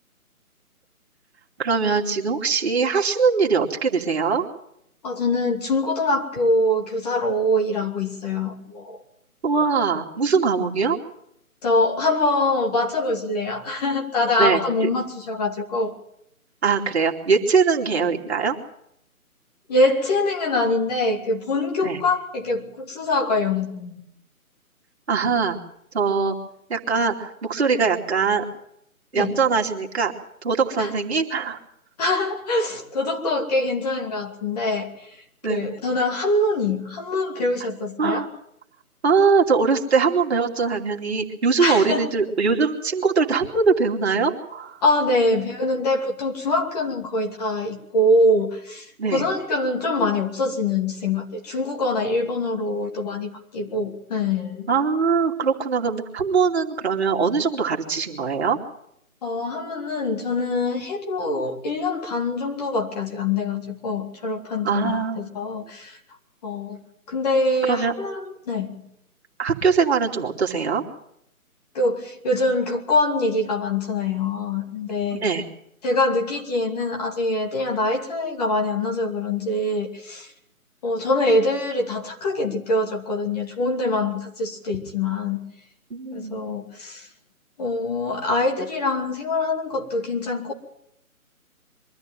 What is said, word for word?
그러면 지금 혹시 하시는 일이 어떻게 되세요? 어 저는 중고등학교 교사로 일하고 있어요. 뭐 우와. 무슨 과목이요? 저 한번 맞춰 보실래요? 다들 네. 아무도 못 예 맞추셔 가지고. 아 그래요? 예체능 계열인가요? 예체능은 아닌데 그 네. 본교과? 이렇게 국수사과 영상. 아하. 저 약간 목소리가 약간 네. 얌전하시니까 도덕 선생님? 도덕도 꽤 괜찮은 것 같은데 그 네. 저는 한문이에요. 한문 배우셨었어요? 아 저 어렸을 때 한문 배웠죠 당연히. 요즘 어린이들 요즘 친구들도 한문을 배우나요? 아 네. 배우는데 보통 중학교는 거의 다 있고 네. 고등학교는 좀 많이 없어지는 추세인 것 같아요. 중국어나 일본어로도 많이 바뀌고. 예. 아 그렇구나. 그럼 한문은 그러면 어느 정도 가르치신 거예요? 어 한문은 저는 해도 일 년 반 정도밖에 아직 안 돼 가지고 졸업한 지 아. 돼서 어 근데 그러면 한문 네. 학교 생활은 좀 어떠세요? 그 요즘 교권 얘기가 많잖아요. 근데 네. 제가 느끼기에는 아직 애들이랑 나이 차이가 많이 안 나서 그런지 어 저는 애들이 다 착하게 느껴졌거든요, 좋은 데만 갔을 수도 있지만. 음. 그래서 어 아이들이랑 생활하는 것도 괜찮고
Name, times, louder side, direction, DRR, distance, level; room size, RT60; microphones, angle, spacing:
voice 1, 1.6-4.5 9.4-11.0 14.4-14.6 16.6-18.6 21.8-22.0 25.1-25.6 25.9-26.4 26.7-28.4 29.1-30.1 30.4-31.6 35.4-35.6 38.0-38.3 39.0-44.8 45.2-45.5 49.0-49.3 54.7-58.6 64.6-65.2 67.7-67.9 69.4-70.8 75.1-75.4 85.9-86.4, right 5 dB, 45° right, 2 dB, 2.8 m, -22 dB
voice 2, 5.0-9.0 11.6-16.0 19.7-24.0 29.1-29.3 30.8-30.9 32.0-35.2 35.5-38.3 41.6-42.1 44.8-54.7 59.2-66.0 66.4-66.8 67.1-68.8 71.7-75.2 75.8-80.3 80.8-85.4 86.1-87.1 87.6-90.5, left 2 dB, 25° left, 2 dB, 2.6 m, -24 dB
23.5 x 13.5 x 9.2 m, 0.77 s
figure-of-eight pair, 155°, 44 cm